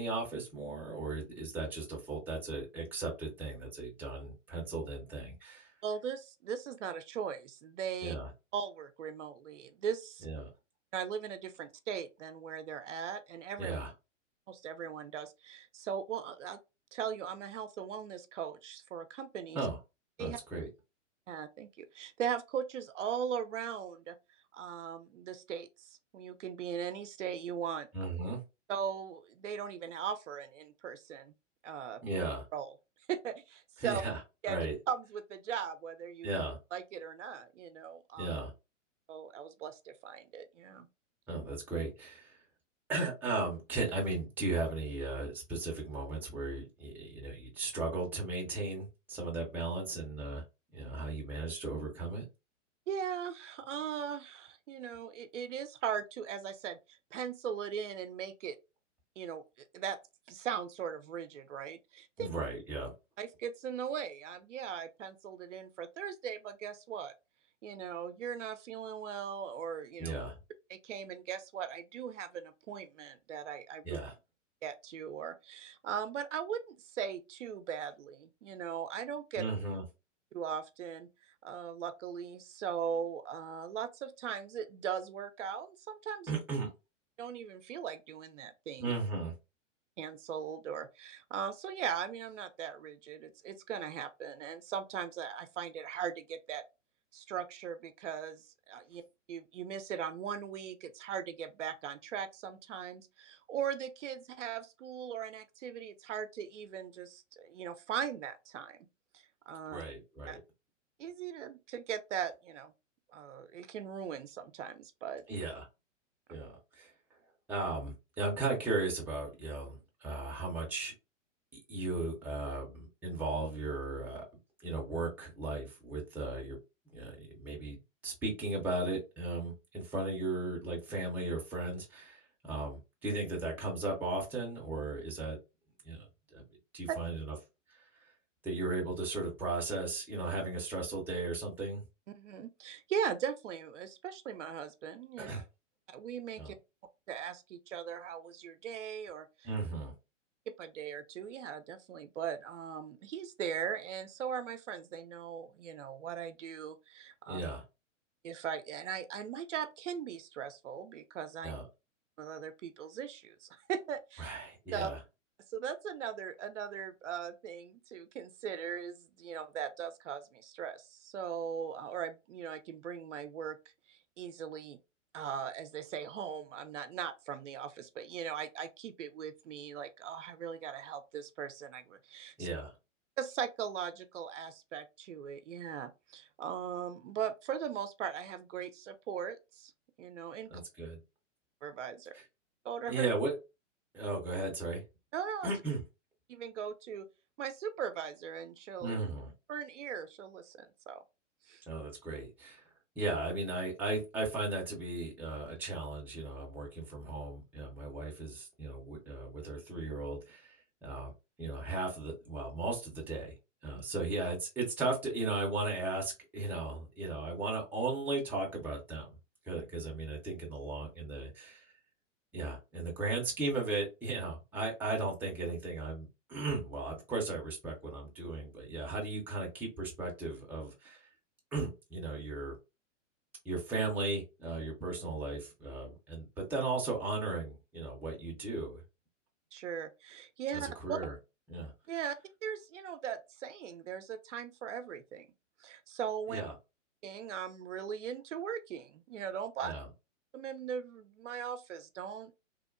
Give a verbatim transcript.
the office more, or is that just a full that's a accepted thing, that's a done, penciled in thing? Well, this this is not a choice. They Yeah, all work remotely. This yeah, I live in a different state than where they're at, and everyone, yeah. most everyone does. So, well, I'll tell you, I'm a health and wellness coach for a company. So Oh, they have, that's great. yeah, thank you. They have coaches all around um, the states. You can be in any state you want. Mhm. So they don't even offer an in-person uh, Yeah. role. So Yeah, yeah, it right. comes with the job, whether you Yeah, like it or not. You know. Um, yeah. so I was blessed to find it. Yeah. Oh, that's great. Um, can I mean, do you have any, uh, specific moments where, y you know, you struggled to maintain some of that balance and, uh, you know, how you managed to overcome it? Yeah, uh, you know, it, it is hard to, as I said, pencil it in and make it, you know, i- that sounds sort of rigid, right? Think Right, yeah. life gets in the way. Um, yeah, I penciled it in for Thursday, but guess what? You know, you're not feeling well, or, you know, Yeah, they came and guess what? I do have an appointment that I, I really yeah, get to, or, um, but I wouldn't say too badly. You know, I don't get mhm, too often, uh, luckily. So uh, lots of times it does work out. And sometimes you don't even feel like doing that thing, mhm, canceled or uh, so yeah. I mean, I'm not that rigid. It's it's gonna happen, and sometimes I, I find it hard to get that structure because uh, you, you you miss it on one week. It's hard to get back on track sometimes, or the kids have school or an activity. It's hard to even just you know find that time. Uh, right, right. easy to to get that, you know, uh, it can ruin sometimes, but Yeah, yeah. Um, yeah, I'm kinda curious about, you know, uh, how much y you, um, involve your, uh, you know, work life with, uh, your you know, maybe speaking about it, um, in front of your, like, family or friends. Um, do you think that that comes up often, or is that, you know, I mean, do you but find enough that you're able to sort of process, you know, having a stressful day or something? mhm. Yeah, definitely, especially my husband, you know, uh, we make it Oh, a point to ask each other, "How was your day?" or mhm, skip a day or two. Yeah, definitely, but, um, he's there, and so are my friends. They know, you know, what I do, uh, yeah, if I and I and my job can be stressful because I yeah, with other people's issues. right, So yeah, so that's another another uh, thing to consider is you know that does cause me stress. So uh, or I you know I can bring my work easily uh as they say home. I'm not not from the office, but you know I I keep it with me like oh I really got to help this person. I re- so yeah, a psychological aspect to it, yeah. Um but for the most part I have great supports, you know, income that's good. supervisor. Go to her. Yeah, what oh, go ahead, sorry. No, no, I was even go to my supervisor and she'll Mhm. for an ear, she'll listen. So Oh, that's great. Yeah, I mean, I I I find that to be, uh, a challenge, you know, I'm working from home, you know, my wife is, you know, wi uh, with her three-year-old, uh, you know, half of the well, most of the day, uh, so, yeah, it's it's tough to you know, I wanna ask, you know you know, I wanna only talk about them, because I mean, I think in the long in the yeah, in the grand scheme of it, you know, I I don't think anything I'm well, of course, I respect what I'm doing, but, yeah, how do you kinda keep perspective of, you know, your your family, uh, your personal life, um, and but then also honoring, you know, what you do sure. Yeah. as a Well, career. Yeah. yeah, I think there's, you know, that saying, there's a time for everything. So when Yeah. working, I'm really into working. You know, don't bother Yeah. them in the, my office. Don't.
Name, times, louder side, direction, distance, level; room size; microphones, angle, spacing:
voice 1, 0.0-5.7 8.0-8.3 10.2-10.5 13.6-13.9 19.5-19.8 20.2-20.7 27.9-28.4 32.0-32.4 33.8-34.2 34.5-34.8 36.2-36.6 38.2-38.5 41.3-42.4 42.9-50.4 50.7-52.2 62.2-62.9 70.0-70.3 73.8-74.1 79.4-79.8 86.3-86.7 88.8-89.3 109.7-110.4 115.3-115.7 116.3-116.9 117.5-120.9 121.7-124.2 124.6-126.6 126.9-127.8 128.0-135.4 135.8-136.4 136.7-137.3 137.7-137.8 138.4-141.8 145.2-145.4 146.4-146.5 149.4-149.9 157.3-157.6 161.4-161.6 164.2-165.0 182.4-182.7 190.5-191.0 192.9-193.3 193.9-194.8 195.4-195.8 198.8-199.3 201.7-202.6 203.0-210.6 210.8-211.1 211.4-213.3 213.6-219.2 219.5-221.7 222.3-231.0 231.5-232.5 233.4-238.8 240.5-241.1 241.5-241.7 246.3-246.5 249.6-249.9, right 3 dB, 5° right, 0.5 m, -36 dB
voice 2, 5.8-8.2 8.5-10.3 10.9-13.7 14.5-16.6 16.9-19.6 20.2-20.4 21.3-24.2 24.5-27.9 28.7-31.3 31.6-32.0 32.5-32.7 33.1-34.0 34.4-34.6 34.9-36.3 36.7-38.3 39.1-40.9 52.9-58.6 59.2-60.0 60.3-62.3 63.2-67.1 67.6-70.1 70.7-74.0 74.6-79.4 80.3-81.1 81.4-86.4 87.2-88.9 90.0-96.6 97.1-99.0 99.3-108.8 109.1-109.8 110.3-110.4 111.0-112.7 113.1-115.2 142.1-145.3 145.9-146.6 147.1-149.5 150.5-157.4 158.2-161.5 162.2-164.3 164.7-164.9 165.5-173.6 173.9-174.8 175.1-182.5 183.2-189.7 190.0-190.5 191.6-192.1 192.6-193.1 195.1-195.5 196.3-197.1 197.4-199.0 199.5-201.0 201.5-201.6 239.5-241.0 241.9-242.2 242.4-245.3 245.6-246.4 247.0-249.7 250.3-252.3, right 8 dB, 70° right, 0.5 m, -39 dB
2.9 x 2.0 x 2.4 m
hypercardioid pair, 125°, 38 cm